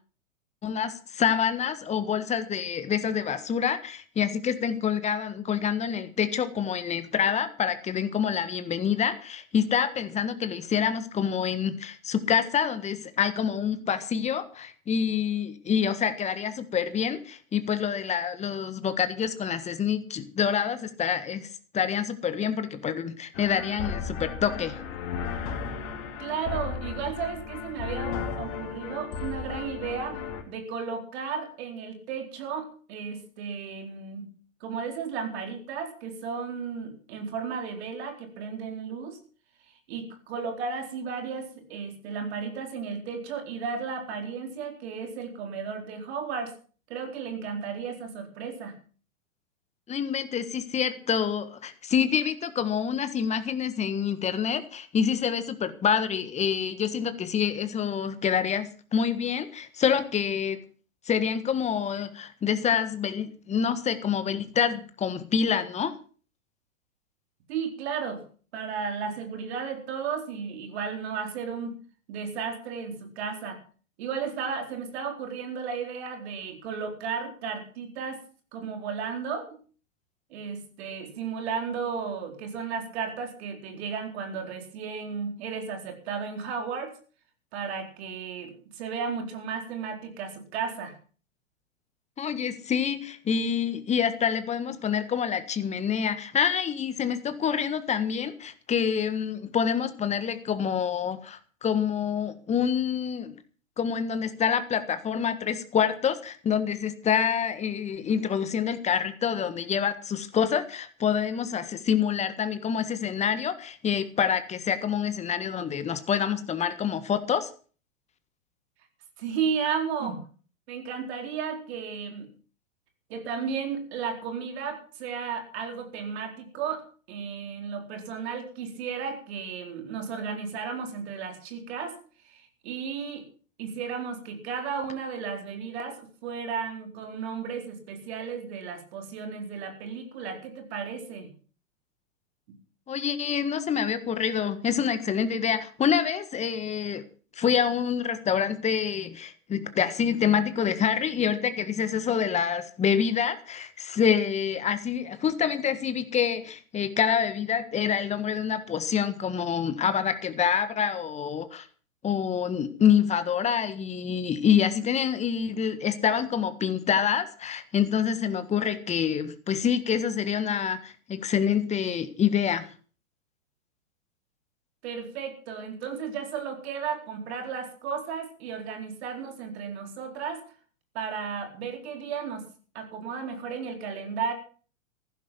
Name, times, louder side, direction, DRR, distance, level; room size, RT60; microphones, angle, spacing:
voice 1, 0.6-21.5 21.7-24.8 49.9-60.6 61.1-65.9 92.2-103.4 103.8-117.5 142.9-147.0 147.4-161.7 162.0-172.7, left 8 dB, 15° left, 11 dB, 1.5 m, -27 dB
sound 1, 23.3-30.4, left 6 dB, 45° left, 3.3 m, -35 dB
voice 2, 26.2-30.2 30.5-34.3 34.6-39.2 39.9-46.5 46.9-48.8 67.5-68.2 68.5-71.8 72.1-73.6 74.0-78.2 78.5-79.5 80.3-86.9 87.5-90.9 119.2-120.2 120.7-122.3 123.1-132.0 132.2-133.3 133.6-141.3 174.8-180.4 180.9-182.5 182.7-184.3, right 6 dB, 50° right, 5 dB, 4.3 m, -34 dB
15.5 x 12.0 x 6.0 m, 0.40 s
figure-of-eight pair, 110°, 40 cm